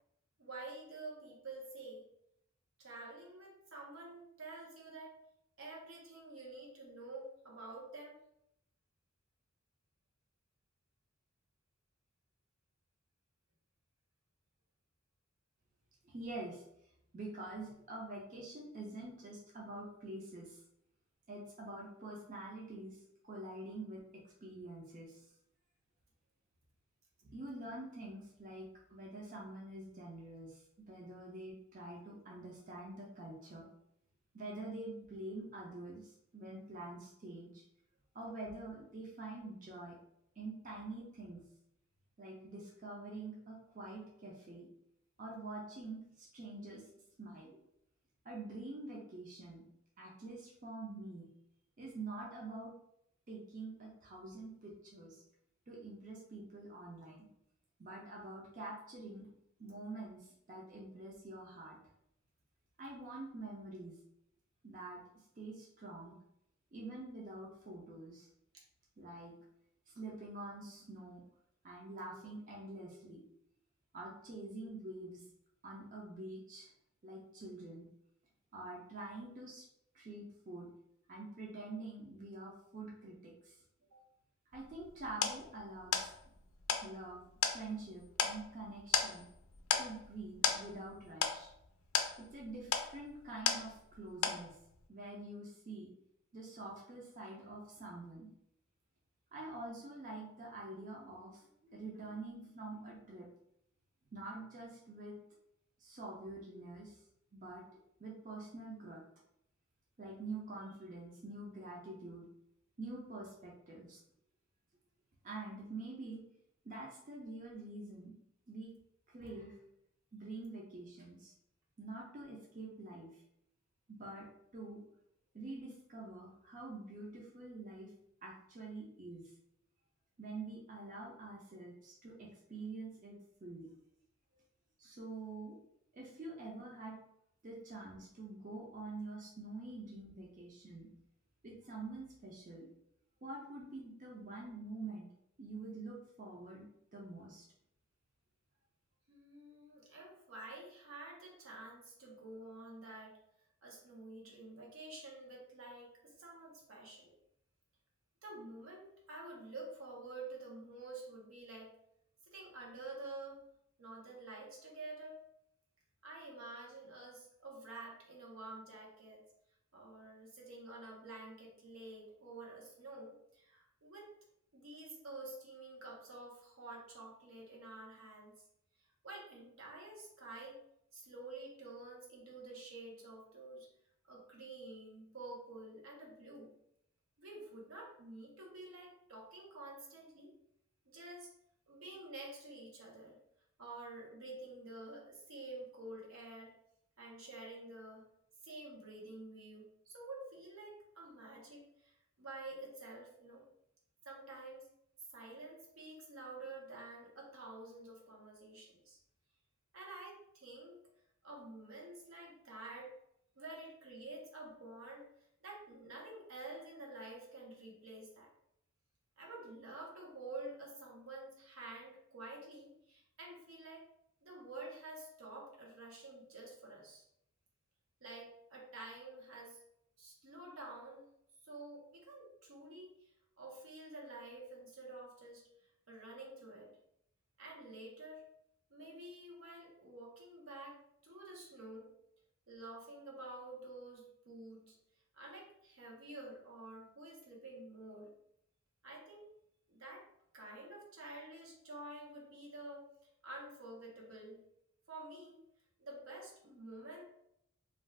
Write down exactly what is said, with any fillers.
Why do people say traveling with someone tells you that everything you need to know about them? Yes, because a vacation isn't just about places, it's about personalities colliding with experiences. You learn things like whether someone is generous, whether they try to understand the culture, whether they blame others when plans change, or whether they find joy in tiny things like discovering a quiet cafe or watching strangers smile. A dream vacation, at least for me, is not about taking a thousand pictures to impress people online, but about capturing moments that impress your heart. I want memories that stay strong even without photos, like slipping on snow and laughing endlessly, or chasing waves on a beach like children, or trying to street food and pretending we are food critics. I think travel allows love, friendship, and connection to breathe without rush. It's a different kind of closeness where you see the softer side of someone. I also like the idea of returning from a trip, not just with souvenirs, but with personal growth, like new confidence, new gratitude, new perspectives. And maybe that's the real reason we crave dream vacations, not to escape life, but to rediscover how beautiful life actually is when we allow ourselves to experience it fully. So, if you ever had the chance to go on your snowy dream vacation with someone special, what would be the one moment you would look forward the most? Hmm, if I had the chance to go on that a snowy dream vacation with like someone special, the moment I would look forward to the most would be like sitting under the northern lights together. I imagine us uh, wrapped in a warm jackets or sitting on a blanket laid over a snow with these uh, steaming cups of hot chocolate in our hands, while entire sky slowly turns into the shades of those uh, green, purple, and a blue. We would not need to be like talking constantly, just being next to each other or breathing the same cold air and sharing the same breathing view. So it would feel like a magic by itself, you know. Sometimes silence speaks louder than a thousands of conversations. And I think a moments like that where it creates a bond that nothing else in the life can replace that. I would love to hold a someone's hand quietly and feel like the world has stopped rushing just for us. Like a time has slowed down so we can truly uh, feel the life instead of just running through it. And later, maybe while walking back through the snow, laughing about those boots are like heavier or who is slipping more. I think that kind of childish joy would be the unforgettable. For me, the best moment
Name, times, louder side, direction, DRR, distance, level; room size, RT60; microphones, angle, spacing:
voice 1, 0.4-2.0 2.8-5.2 5.6-8.2 68.5-68.6 83.9-84.0 149.1-153.2 153.6-157.2 158.2-161.7 162.3-163.4 163.8-165.2 166.0-169.2 169.7-174.1 174.5-178.3 179.0-180.6 180.9-183.7 184.1-186.5 187.2-190.3 190.9-191.3 191.7-193.2 193.6-196.5 197.0-198.0 198.4-203.4 204.0-204.7 205.1-209.0 209.7-210.8 211.2-212.9 213.4-215.1 215.4-218.3 219.2-223.8 224.2-227.1 228.0-229.6 230.0-231.0 231.4-233.1 233.4-235.4 235.9-236.7 237.4-238.2 238.7-241.9 242.5-244.8 245.1-248.1 248.8-249.3 249.7-250.1 250.3-252.8 253.2-254.4 254.9-255.4 255.8-257.0, right 2 dB, 80° right, -2 dB, 0.8 m, -49 dB
voice 2, 16.0-16.6 17.1-20.6 21.3-25.2 27.2-30.6 30.9-33.7 34.3-37.6 38.1-40.0 40.4-41.4 42.2-44.7 45.2-46.9 47.2-47.6 48.2-49.6 50.0-51.3 51.8-52.7 53.3-55.2 55.7-57.3 57.8-59.3 59.6-61.8 62.8-64.0 64.6-65.0 65.4-66.2 66.7-68.3 69.0-69.4 70.0-71.2 71.6-73.2 73.9-75.2 75.6-76.7 77.0-77.9 78.5-79.7 79.9-80.7 81.1-83.5 84.5-86.1 86.8-89.3 89.8-91.5 92.2-94.6 94.9-95.9 96.3-98.3 99.3-103.3 104.1-105.2 105.8-107.0 107.3-107.6 108.0-109.0 110.0-112.3 112.8-114.0 115.2-116.2 116.6-118.1 118.5-118.7 119.1-119.6 120.1-121.3 121.8-123.2 123.9-124.8 125.3-127.9 128.2-129.2 130.2-133.7 134.8-135.6 135.9-137.0 137.4-140.9 141.4-142.7 143.2-145.1 145.4-147.5, right 2 dB, 40° right, -2 dB, 0.5 m, -47 dB
Metronome even, 84.5-94.0 94.2-94.8, left 7 dB, 85° left, 0.4 m, -36 dB
2.5 x 2.3 x 3.2 m, 0.75 s
head